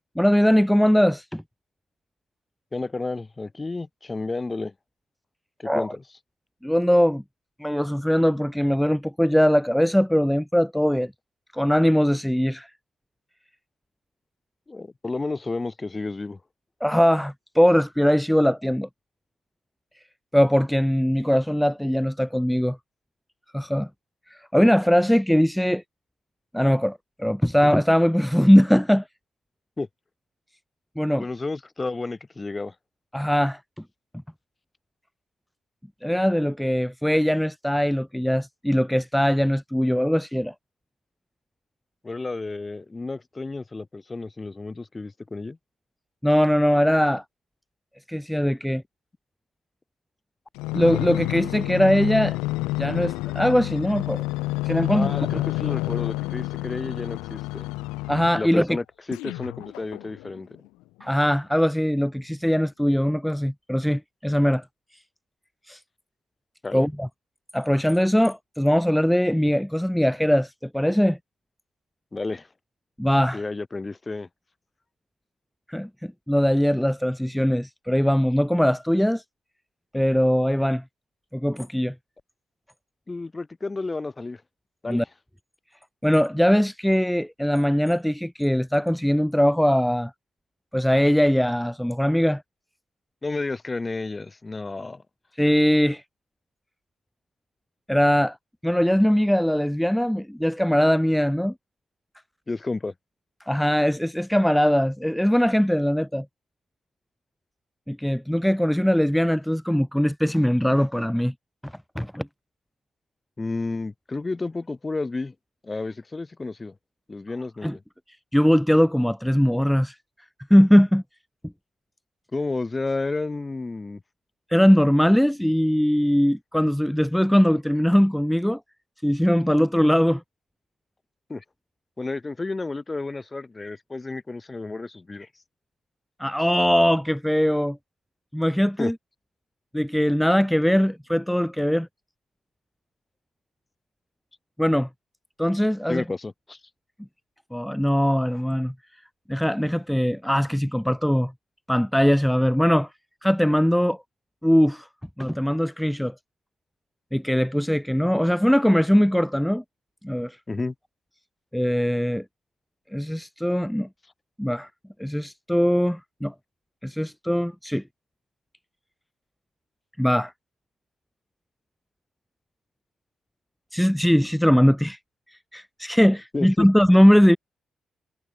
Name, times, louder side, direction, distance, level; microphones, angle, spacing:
voice 1, 0.2-1.4 5.6-5.9 6.6-7.2 7.6-11.1 11.5-12.7 16.8-18.9 20.3-22.8 23.5-23.9 24.3-25.8 26.5-29.0 31.0-31.2 33.1-33.6 36.0-40.5 46.2-47.2 48.1-48.8 50.7-52.4 52.8-54.2 54.6-55.1 58.1-58.8 61.0-64.6 65.7-65.8 66.7-67.1 67.5-71.2 73.0-73.4 75.7-79.2 79.9-80.8 81.3-81.9 84.9-85.0 86.0-90.1 90.7-92.4 95.4-96.0 97.9-98.4 98.6-101.5 103.5-106.3 107.9-111.3 111.6-112.3 117.6-117.8 118.3-120.0 120.5-121.0 124.5-128.6 129.0-130.2 136.2-137.8 138.3-139.0 139.7-141.9 144.6-144.9 145.4-146.0 147.5-148.7 149.3-151.3 151.7-152.9 153.2-154.0 154.4-154.9 155.2-156.1 157.1-159.6 160.0-160.4 161.5-162.2 162.9-163.9 164.4-164.7 165.0-166.3 166.8-167.8 170.0-170.3 173.7-175.0 175.3-177.4, equal, 5° left, 0.8 m, -21 dB
voice 2, 2.7-4.7 5.6-6.0 14.7-16.4 29.8-29.9 31.2-32.7 42.0-45.6 54.9-57.7 58.3-60.5 66.6-66.9 72.1-72.5 73.3-74.3 83.1-84.4 84.8-85.0 93.2-95.0 102.5-102.9 113.4-115.3 115.6-116.7 117.1-117.8 122.3-124.0 131.3-131.4 132.0-135.3 138.8-138.9 145.9-146.6 160.5-160.7 176.3-176.7, left 3 dB, 30° left, 3.2 m, -31 dB
sound 1, 50.6-58.5 59.1-60.4 61.0-61.1, left 20 dB, 85° left, 0.4 m, -29 dB
hypercardioid pair, 45°, 0 cm